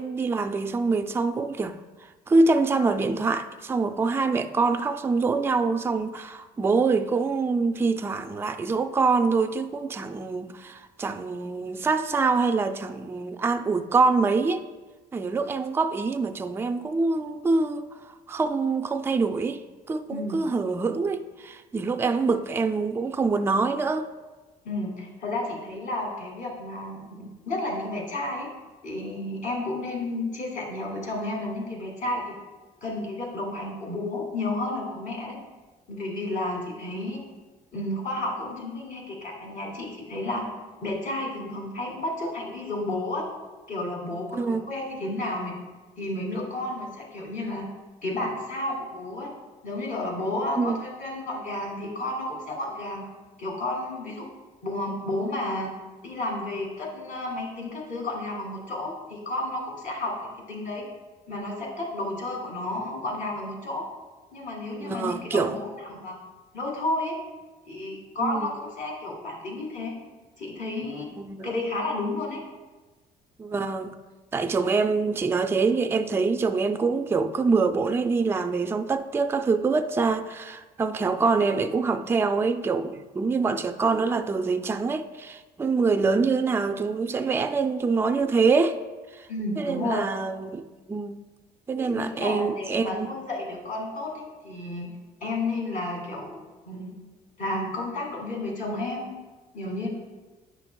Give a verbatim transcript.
đi làm về xong mệt xong cũng kiểu cứ chăm chăm vào điện thoại, xong rồi có hai mẹ con khóc xong dỗ nhau, xong bố thì cũng thi thoảng lại dỗ con thôi chứ cũng chẳng chẳng sát sao hay là chẳng an ủi con mấy ấy. Mà nhiều lúc em cũng góp ý mà chồng em cũng cứ không không thay đổi ấy. Cứ cũng cứ Ừm. hờ hững ấy. Nhiều lúc em cũng bực em cũng không muốn nói nữa. Ừm, thật ra chị thấy là cái việc mà nhất là những bé trai ấy, thì em cũng nên chia sẻ nhiều với chồng em là những cái bé trai thì cần cái việc đồng hành của bố nhiều hơn là của mẹ đấy. Bởi vì là chị thấy ừm, khoa học cũng chứng minh hay kể cả ở nhà chị chị thấy là bé trai thường thường hay bắt chước hành vi giống bố á, kiểu là bố có thói Ừ. quen như thế nào này thì mấy đứa con nó sẽ kiểu như là cái bản sao của bố ấy, giống như kiểu là bố có Ừ. thói quen gọn gàng thì con nó cũng sẽ gọn gàng, kiểu con ví dụ bố, bố mà đi làm về cất ờ, máy tính các thứ gọn gàng vào một chỗ thì con nó cũng sẽ học cái cái tính đấy, mà nó sẽ cất đồ chơi của nó gọn gàng vào một chỗ. Nhưng mà nếu như mà những Ờ, cái kiểu. ông bố nào mà lôi thôi ấy thì con nó Ừ. cũng sẽ kiểu bản tính như thế. Chị thấy cái đấy khá là đúng luôn ấy. Vâng, tại chồng em chị nói thế nhưng em thấy chồng em cũng kiểu cứ bừa bộn ấy, đi làm về xong tất tiếc các thứ cứ vứt ra, xong khéo con em ấy cũng học theo ấy, kiểu đúng như bọn trẻ con nó là tờ giấy trắng ấy, người lớn như thế nào chúng cũng sẽ vẽ lên chúng nó như thế. Ừ, Thế đúng nên rồi. là ừ, thế nên Chị là nghĩ là em để mà em nuôi dạy được con tốt ý, thì em nên là kiểu ừ, làm công tác động viên với chồng em nhiều như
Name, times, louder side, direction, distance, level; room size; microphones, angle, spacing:
voice 1, 0.0-1.8 2.3-14.7 15.1-19.6 19.9-24.1 44.3-44.7 50.6-50.8 64.8-65.6 68.2-68.5 71.2-71.5 73.4-73.9 74.3-88.8 89.1-89.3 89.6-91.2 91.7-93.1, right 4 dB, 15° right, 0.3 m, -25 dB
voice 2, 24.6-28.5 28.8-32.3 32.8-35.4 35.9-37.2 37.7-40.4 40.8-43.2 43.7-45.6 46.0-47.7 48.0-49.3 49.6-53.0 53.4-54.3 54.6-55.7 56.0-60.1 60.5-60.8 61.3-63.9 64.3-66.2 66.5-67.2 67.7-69.9 70.4-71.1 71.4-72.4 89.3-90.1 91.9-94.9 95.2-96.9 97.4-99.1 99.5-99.9, left 2 dB, 50° left, 2.3 m, -32 dB
9.6 x 5.8 x 2.2 m
cardioid pair, 110°, 17 cm